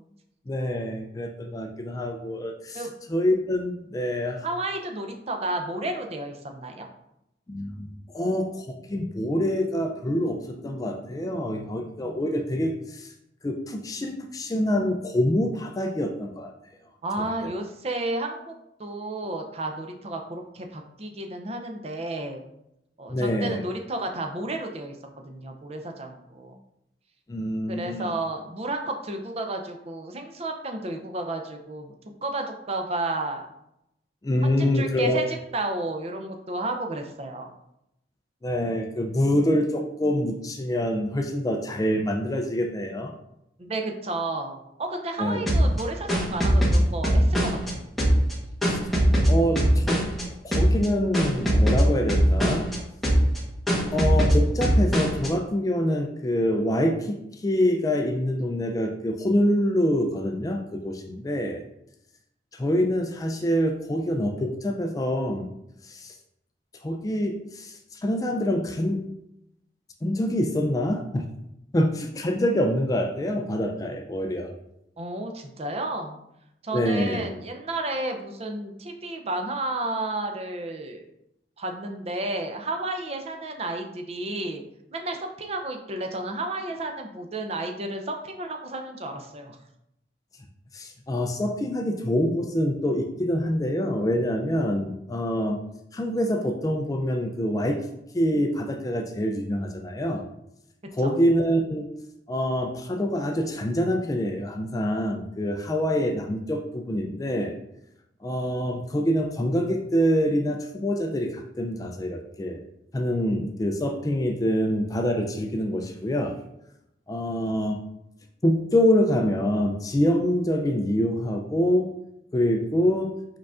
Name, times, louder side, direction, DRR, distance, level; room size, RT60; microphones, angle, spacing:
voice 1, 0.5-4.5 7.5-13.1 13.4-16.5 17.2-17.5 23.1-23.6 27.3-28.2 34.2-35.2 38.4-43.1 45.2-45.4 48.7-48.8 49.3-50.0 50.4-52.6 53.9-61.6 62.5-65.5 65.8-66.1 66.8-69.0 70.0-71.3 71.7-74.5 76.7-77.2 90.7-95.6 95.9-97.8 98.1-100.2 100.9-101.9 102.3-107.5 108.2-112.6 112.9-116.4 117.1-117.8 118.4-121.9 122.3-123.1, equal, 20° left, 3 dB, 0.3 m, -25 dB
voice 2, 4.4-6.9 17.0-18.5 18.8-22.4 23.0-24.9 25.2-26.6 27.7-31.9 32.2-33.4 34.4-37.5 43.6-47.9 75.0-76.1 76.6-81.0 81.6-84.6 84.9-89.6 101.0-101.1, right 2 dB, 35° right, 4 dB, 0.5 m, -32 dB
sound 1, 45.5-47.7 48.0-50.2 50.5-50.9 51.1-52.8 53.0-53.4 53.7-55.3, equal, ahead, 1.1 m, -21 dB
4.7 x 4.6 x 2.4 m, 0.82 s
head